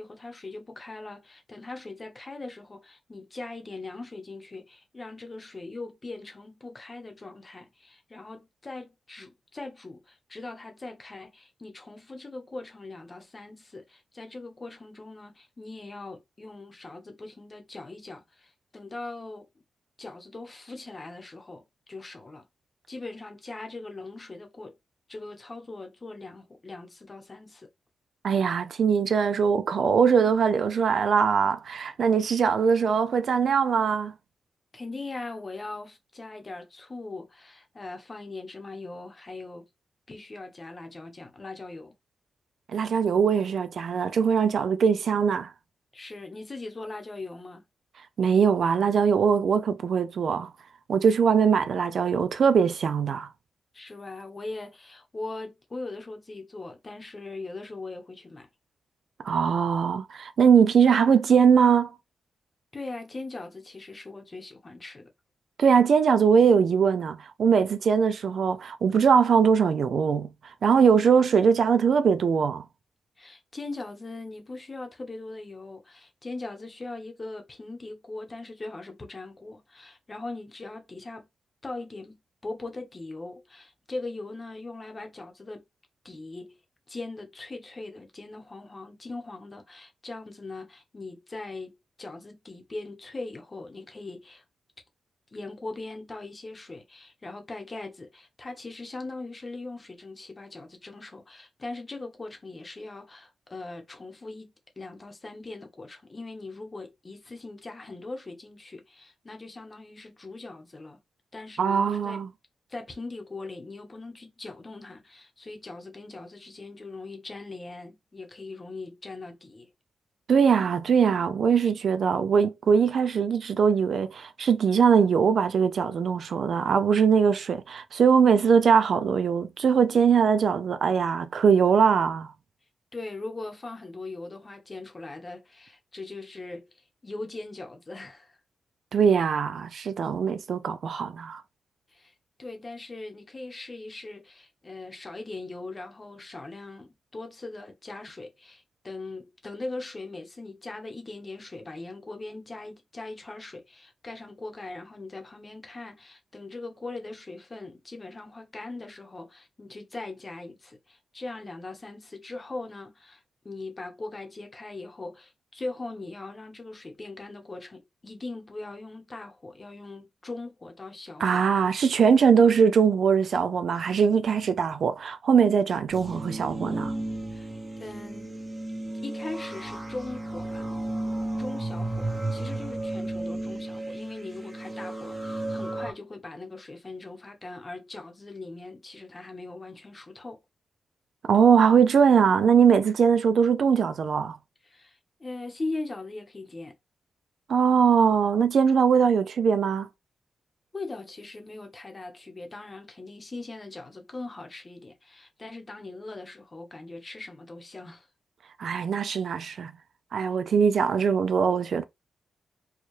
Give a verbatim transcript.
以后它水就不开了。等它水再开的时候，你加一点凉水进去，让这个水又变成不开的状态，然后再煮再煮，直到它再开。你重复这个过程两到三次，在这个过程中呢，你也要用勺子不停的搅一搅，等到饺子都浮起来的时候就熟了。基本上加这个冷水的过这个操作做两两次到三次。哎呀，听您这样说，我口水都快流出来了。那你吃饺子的时候会蘸料吗？肯定呀，我要加一点醋，呃，放一点芝麻油，还有必须要加辣椒酱、辣椒油。辣椒油我也是要加的，这会让饺子更香呢。是你自己做辣椒油吗？没有啊，辣椒油我我可不会做，我就去外面买的辣椒油，特别香的。是吧？我也我我有的时候自己做，但是有的时候我也会去买。哦，那你平时还会煎吗？对呀，煎饺子其实是我最喜欢吃的。对呀，煎饺子我也有疑问呢。我每次煎的时候，我不知道放多少油，然后有时候水就加的特别多。煎饺子你不需要特别多的油，煎饺子需要一个平底锅，但是最好是不粘锅。然后你只要底下倒一点薄薄的底油，这个油呢用来把饺子的底煎的脆脆的，煎的黄黄金黄的，这样子呢，你在饺子底变脆以后，你可以沿锅边倒一些水，然后盖盖子。它其实相当于是利用水蒸气把饺子蒸熟，但是这个过程也是要呃重复一两到三遍的过程，因为你如果一次性加很多水进去，那就相当于是煮饺子了。但是呢，是在在平底锅里，你又不能去搅动它，所以饺子跟饺子之间就容易粘连，也可以容易粘到底。对呀，对呀，我也是觉得，我我一开始一直都以为是底上的油把这个饺子弄熟的，而不是那个水，所以我每次都加好多油，最后煎下来的饺子，哎呀，可油啦！对，如果放很多油的话，煎出来的这就是油煎饺子。对呀，是的，我每次都搞不好呢。对，但是你可以试一试，呃，少一点油，然后少量多次的加水，等等那个水，每次你加的一点点水吧，沿锅边加一加一圈水，盖上锅盖，然后你在旁边看，等这个锅里的水分基本上快干的时候，你去再加一次，这样两到三次之后呢，你把锅盖揭开以后，最后你要让这个水变干的过程，一定不要用大火，要用中火到小火。啊，是全程都是中火或者小火吗？还是一开始大火，后面再转中火和小火呢？嗯，一开始是中火吧，中小火，其实就是全程都中小火，因为你如果开大火，很快就会把那个水分蒸发干，而饺子里面其实它还没有完全熟透。哦，还会这样？那你每次煎的时候都是冻饺子了？呃，新鲜饺子也可以煎。哦，那煎出来味道有区别吗？味道其实没有太大的区别，当然肯定新鲜的饺子更好吃一点。但是当你饿的时候，我感觉吃什么都香。哎，那是那是。哎呀，我听你讲了这么多，我觉得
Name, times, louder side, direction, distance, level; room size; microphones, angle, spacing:
voice 1, 0.0-19.5 20.0-22.4 22.9-24.7 25.1-27.7 34.7-39.7 40.1-41.9 45.9-47.6 53.7-58.5 62.7-65.1 73.2-81.3 81.6-85.6 86.0-86.6 86.9-94.4 95.3-111.0 111.3-112.2 112.7-119.7 132.9-138.4 141.9-142.1 142.4-171.4 177.3-177.5 177.8-178.4 179.0-180.7 181.4-190.4 194.6-196.7 200.7-208.1, left 2 dB, 30° left, 0.9 m, -40 dB
voice 2, 28.2-34.1 42.7-45.5 48.2-50.5 50.9-53.3 59.2-61.9 65.6-70.3 70.6-72.6 111.6-112.3 120.3-132.3 138.9-141.4 171.2-176.9 191.3-194.4 197.5-199.9 208.6-209.7 210.1-211.8, right 6 dB, 65° right, 0.4 m, -21 dB
sound 1, 175.9-185.9, right 1 dB, 20° right, 0.8 m, -33 dB
4.5 x 2.3 x 3.1 m
wide cardioid pair, 115°, 0 cm